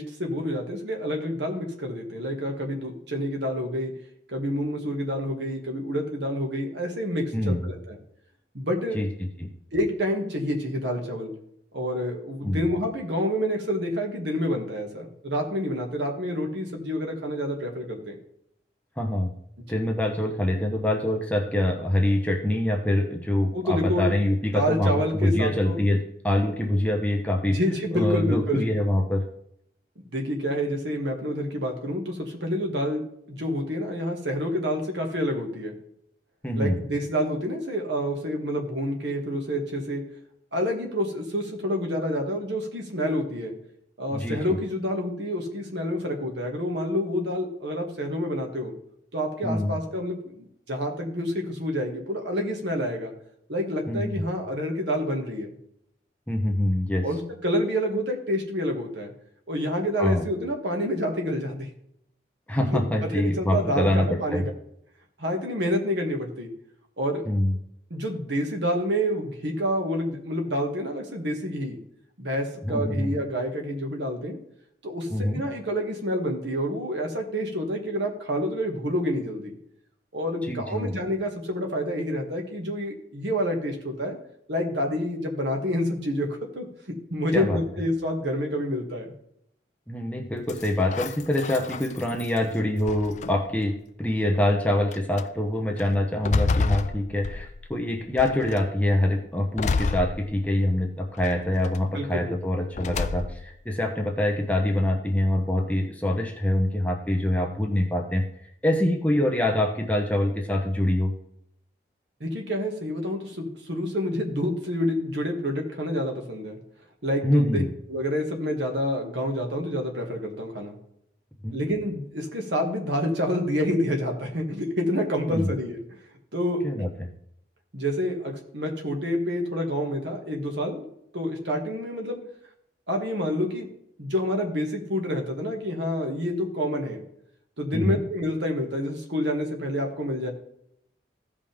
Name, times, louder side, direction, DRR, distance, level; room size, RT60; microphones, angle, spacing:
voice 1, 0.0-3.9 4.3-8.0 8.5-9.0 9.7-11.3 11.7-18.2 19.7-19.8 23.5-24.1 24.5-25.8 27.5-28.6 30.1-33.0 33.3-35.7 36.6-40.0 40.5-43.5 44.0-48.7 49.1-53.1 53.5-55.5 57.0-59.1 59.5-61.7 62.7-64.4 65.2-66.5 67.0-67.2 67.9-71.8 72.2-74.4 74.8-79.5 80.1-84.2 84.5-86.7 87.1-89.1 101.9-102.3 112.2-116.6 117.0-117.6 117.9-120.8 121.5-125.8 126.3-126.6 127.7-130.9 131.1-132.2 132.9-133.7 134.0-137.0 137.6-140.3, equal, 75° right, 2 dB, 1.9 m, -28 dB
voice 2, 7.3-7.7 8.9-9.5 12.4-12.7 19.0-19.3 19.7-27.6 27.9-29.3 36.4-36.8 44.1-44.4 49.4-49.7 53.9-54.2 56.3-57.1 60.0-60.3 62.5-64.4 67.3-67.6 72.7-73.1 75.1-75.4 80.4-80.9 87.3-87.6 89.9-108.2 108.6-111.1 117.2-117.7 121.4-121.6 125.3-125.5 126.6-127.1 137.7-138.0, left 1 dB, 10° left, 2 dB, 0.9 m, -25 dB
sound 1, 90.5-92.4 92.9-93.6 94.3-94.4 94.9-95.3 95.8-97.7 98.2-98.7 99.6-100.7 101.2-101.8 102.7-103.6, left 4 dB, 40° left, 0.3 m, -29 dB
15.0 x 5.3 x 3.6 m, 0.72 s
head